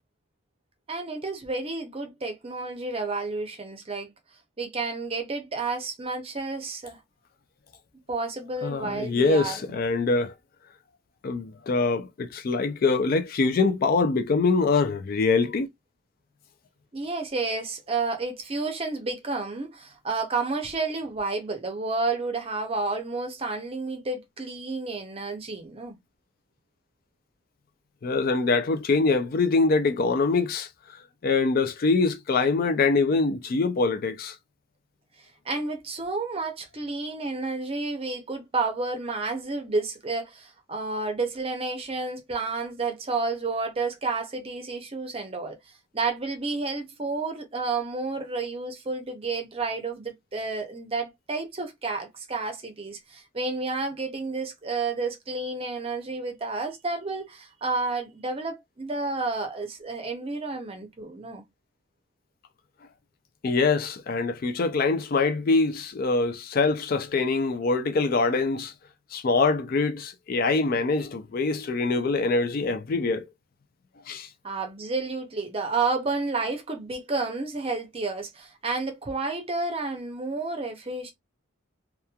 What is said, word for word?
And it is very good technology revolutions, like we can get it as much as possible Uh, while we yes, are. and uh, the it's like uh, like fusion power becoming a reality. Yes, yes. Uh, its fusions become uh, commercially viable. The world would have almost unlimited clean energy. No. Yes, and that would change everything, that economics, industries, climate, and even geopolitics. And with so much clean energy, we could power massive dis- uh, uh, desalinations plants that solves water scarcity issues and all. That will be helpful, uh, more uh, useful to get rid of the uh, that types of ca- scarcities. When we are getting this uh, this clean energy with us, that will uh, develop the uh, environment too. No. Yes, and future clients might be uh, self-sustaining vertical gardens, smart grids, A I managed waste, renewable energy everywhere. Absolutely. The urban life could become healthier and quieter and more efficient.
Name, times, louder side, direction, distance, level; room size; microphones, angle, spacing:
voice 1, 0.9-4.1 4.6-7.0 8.1-9.8 16.9-26.0 35.5-45.6 45.9-61.4 74.4-81.1, right 3 dB, 25° right, 0.6 m, -31 dB
voice 2, 8.6-10.3 11.2-15.7 28.0-30.7 31.2-34.4 63.4-68.7 69.1-73.3 74.1-74.3, left 3 dB, 45° left, 0.4 m, -24 dB
2.9 x 2.3 x 2.3 m
head